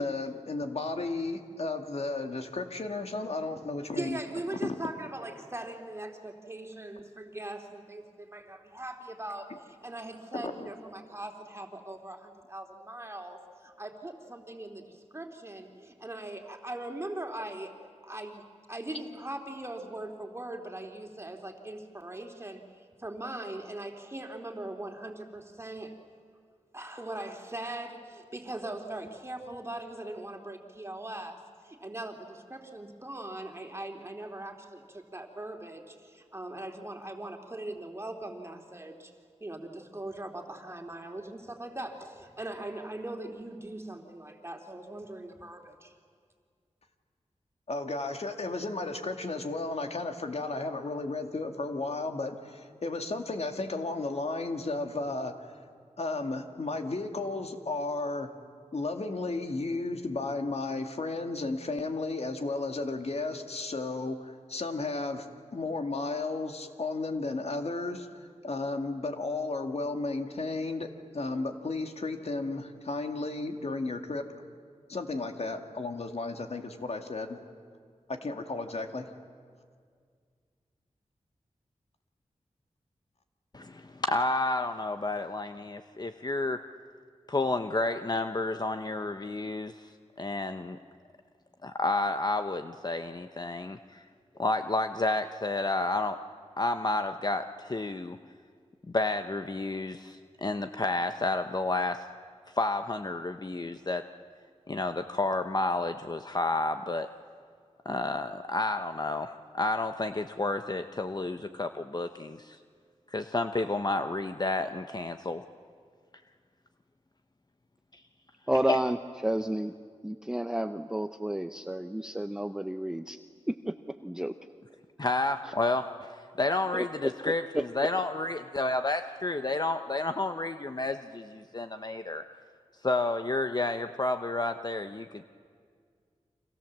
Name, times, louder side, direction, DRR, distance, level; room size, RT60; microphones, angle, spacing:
voice 1, 0.0-4.2 4.6-4.8 10.3-10.7 47.7-55.5 56.0-58.3 58.7-65.3 65.5-74.3 74.9-77.4 78.1-79.1, left 3 dB, 60° left, 5 dB, 2.1 m, -34 dB
voice 2, 3.9-17.7 18.0-18.4 18.7-26.0 26.7-31.4 31.6-39.1 39.4-45.9, right 1 dB, 20° right, 3 dB, 3.0 m, -40 dB
voice 3, 83.5-86.6 87.3-89.9 90.2-90.8 91.6-94.0 94.4-96.2 96.6-98.2 98.9-102.1 102.5-104.1 104.7-107.1 107.8-112.6 113.1-115.4 117.9-118.0 118.7-118.8 125.0-132.2 132.8-135.2, left 2 dB, 35° left, 8 dB, 0.9 m, -30 dB
voice 4, 118.5-119.0 119.2-119.7 120.0-123.2 123.5-123.7 124.0-124.3 126.7-127.6, right 1 dB, 5° right, 8 dB, 0.8 m, -31 dB
29.5 x 25.0 x 7.5 m, 2.1 s
wide cardioid pair, 60°, 12 cm